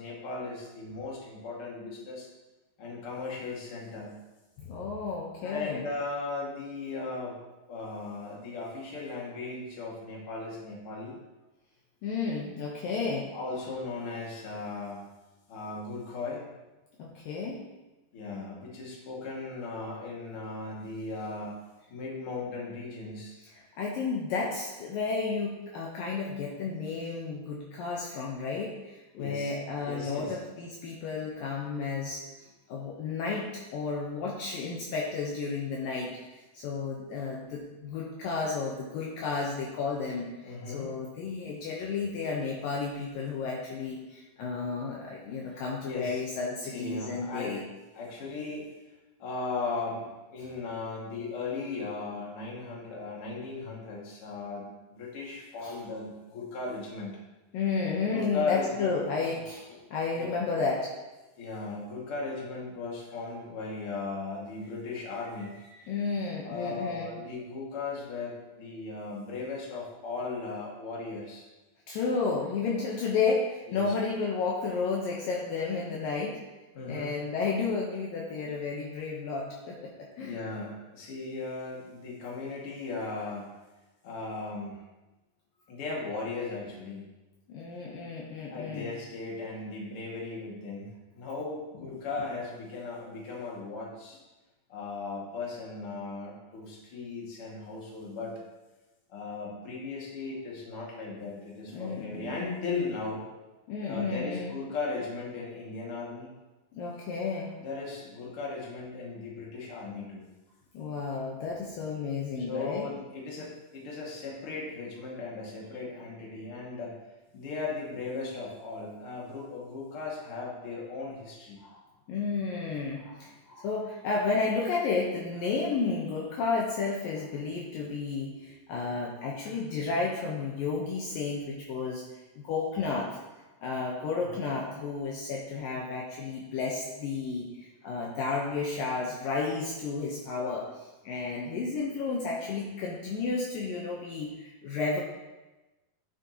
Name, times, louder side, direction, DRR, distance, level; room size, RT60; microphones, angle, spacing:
voice 1, 0.0-2.3 2.8-4.2 5.4-7.4 7.7-11.2 13.3-15.0 15.5-16.4 18.1-23.4 29.2-29.6 29.8-30.4 40.4-40.9 45.8-46.2 46.7-47.5 47.9-48.7 49.2-57.1 58.1-58.9 59.7-59.8 60.2-60.3 61.4-65.5 66.4-71.4 73.7-73.8 76.7-77.1 80.2-83.5 84.0-84.9 85.7-87.0 88.5-94.2 94.7-98.4 99.1-103.2 103.8-106.3 107.6-110.2 112.4-117.0 117.3-121.6 134.2-134.4, left 3 dB, 40° left, -4 dB, 2.6 m, -37 dB
voice 2, 4.6-5.9 12.0-13.3 17.0-17.6 23.6-32.2 32.7-36.1 36.5-47.6 55.6-55.8 57.5-60.9 65.9-67.1 71.9-76.4 76.9-80.4 87.5-88.9 101.7-102.4 103.7-104.6 106.7-107.5 110.7-112.9 121.6-121.8 122.1-132.0 132.4-133.1 133.6-140.7 141.0-145.0, left 4 dB, 70° left, -3 dB, 2.5 m, -32 dB
10.5 x 9.5 x 3.0 m, 1.1 s
omnidirectional pair, 4.4 m